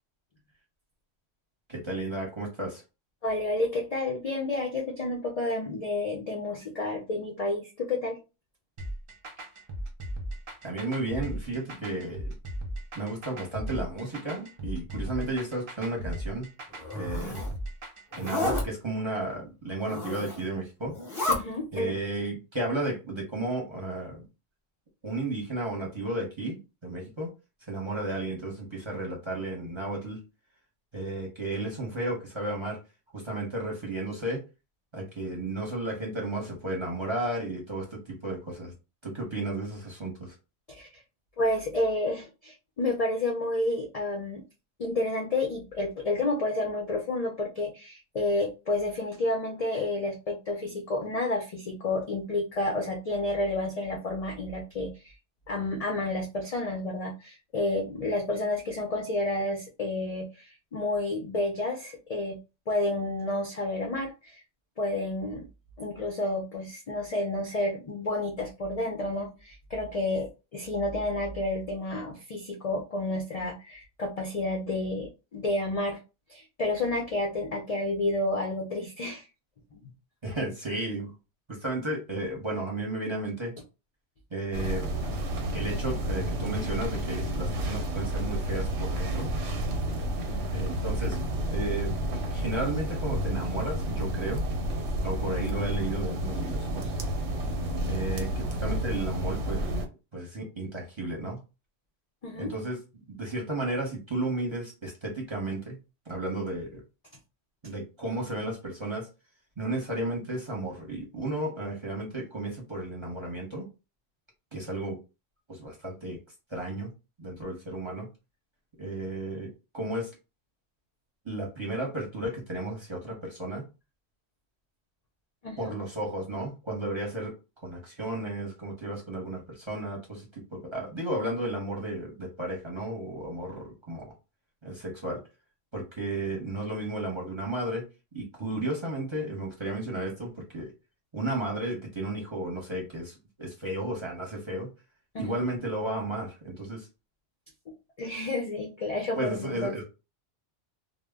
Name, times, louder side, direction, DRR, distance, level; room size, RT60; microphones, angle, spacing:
voice 1, 1.7-2.8 10.6-12.4 12.9-16.5 16.9-17.4 18.2-20.9 21.7-24.3 25.0-27.3 27.7-30.2 30.9-32.8 33.1-34.4 34.9-38.7 39.0-40.3 80.2-81.2 81.5-83.5 84.3-84.9 85.5-89.3 90.5-91.2 91.5-94.4 95.0-96.9 97.8-99.9 100.1-101.4 102.3-102.8 103.1-105.8 106.1-106.8 107.6-109.1 109.6-113.7 114.5-115.0 115.5-116.2 116.5-116.9 117.2-118.1 118.8-120.1 121.2-123.6 125.6-134.1 134.6-135.2 135.7-137.8 138.1-140.7 141.1-144.7 145.2-146.9 149.2-149.8, right 1 dB, 30° right, -2 dB, 0.6 m, -33 dB
voice 2, 3.2-8.2 21.3-21.9 40.7-41.0 41.4-44.4 44.8-55.1 55.5-62.4 62.7-64.4 64.8-65.5 65.8-76.0 76.3-79.3 79.7-79.8 90.3-90.5 102.2-102.5 125.4-125.7 145.1-145.4 148.0-149.8, left 2 dB, 60° left, 0 dB, 0.4 m, -30 dB
sound 1, 8.8-18.6, right 1 dB, 60° right, 0.3 m, -37 dB
Zipper (clothing), 16.7-17.5 18.1-18.6 19.7-20.5 20.9-21.4, left 2 dB, 20° left, 0.7 m, -31 dB
sound 2, 84.5-99.9, right 1 dB, 85° right, 0.9 m, -30 dB
2.1 x 2.0 x 3.3 m, 0.29 s
omnidirectional pair, 1.2 m